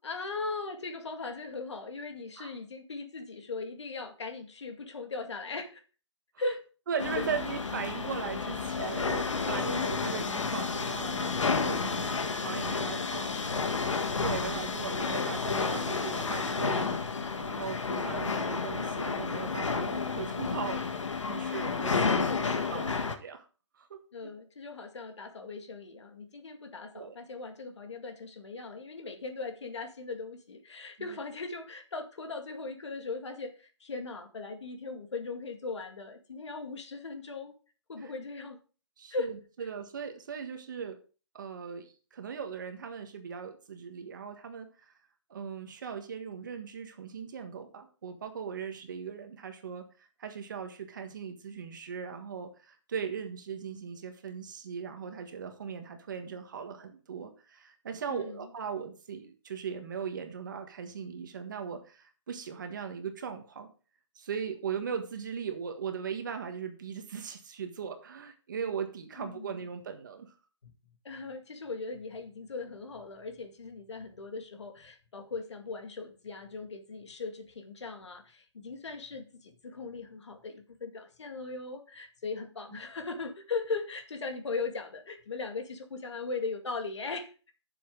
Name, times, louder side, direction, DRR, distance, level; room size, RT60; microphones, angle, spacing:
voice 1, 0.0-5.8 6.4-6.6 7.2-7.3 9.0-9.9 22.0-23.0 24.1-37.5 37.9-38.6 39.1-39.3 58.1-58.5 69.2-69.5 70.6-70.7 71.0-87.3, left 3 dB, 70° left, 5 dB, 2.2 m, -39 dB
voice 2, 6.9-13.3 13.8-16.9 17.4-22.2 22.7-23.4 23.7-24.3 26.9-27.2 31.0-31.2 38.0-38.1 39.0-41.0 41.3-44.9 45.3-63.7 64.1-70.3 82.7-82.8, right 6 dB, 40° right, 6 dB, 1.5 m, -39 dB
sound 1, 7.0-23.1, left 4 dB, 85° left, 1.7 m, -31 dB
11.0 x 7.0 x 3.8 m, 0.37 s
hypercardioid pair, 170°, 15 cm